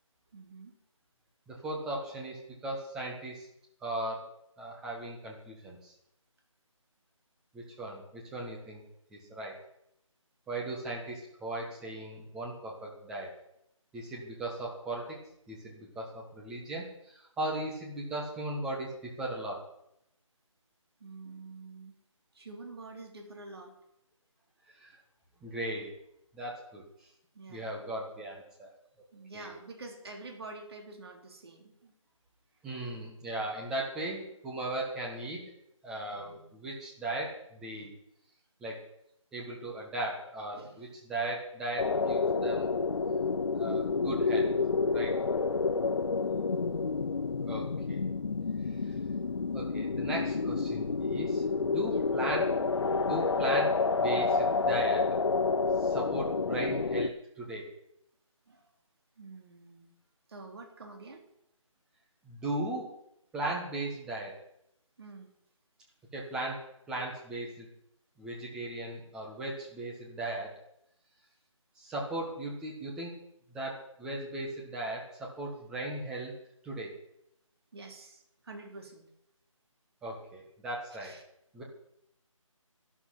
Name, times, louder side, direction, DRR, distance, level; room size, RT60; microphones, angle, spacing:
voice 1, 0.3-0.7 21.0-21.9 22.3-23.7 27.3-27.7 29.1-31.9 36.1-36.5 37.7-37.9 40.5-41.0 43.4-44.0 46.2-46.7 47.4-47.5 51.8-52.0 58.5-58.7 59.2-59.9 60.3-61.2 65.0-65.3 77.7-79.1 81.0-81.2, right 3 dB, 45° right, 3 dB, 3.1 m, -48 dB
voice 2, 1.5-3.5 3.8-4.2 4.6-5.9 7.5-8.8 9.1-9.6 10.5-13.3 13.9-15.2 15.5-19.6 24.7-24.9 25.4-25.9 26.3-26.8 27.5-28.7 29.3-29.5 32.6-35.4 35.8-37.9 38.6-38.8 39.3-42.7 43.5-44.5 44.9-45.1 47.5-48.0 48.8-48.9 49.5-52.5 53.0-55.2 55.8-57.6 62.2-62.9 63.3-64.4 66.1-66.6 66.9-67.7 68.2-70.5 71.8-73.1 73.5-76.3 76.6-76.9 80.0-81.1 81.5-81.6, right 1 dB, 5° right, -2 dB, 1.3 m, -37 dB
sound 1, 41.8-57.1, left 4 dB, 55° left, 0.9 m, -29 dB
12.5 x 12.0 x 5.8 m, 0.78 s
figure-of-eight pair, 165°, 17 cm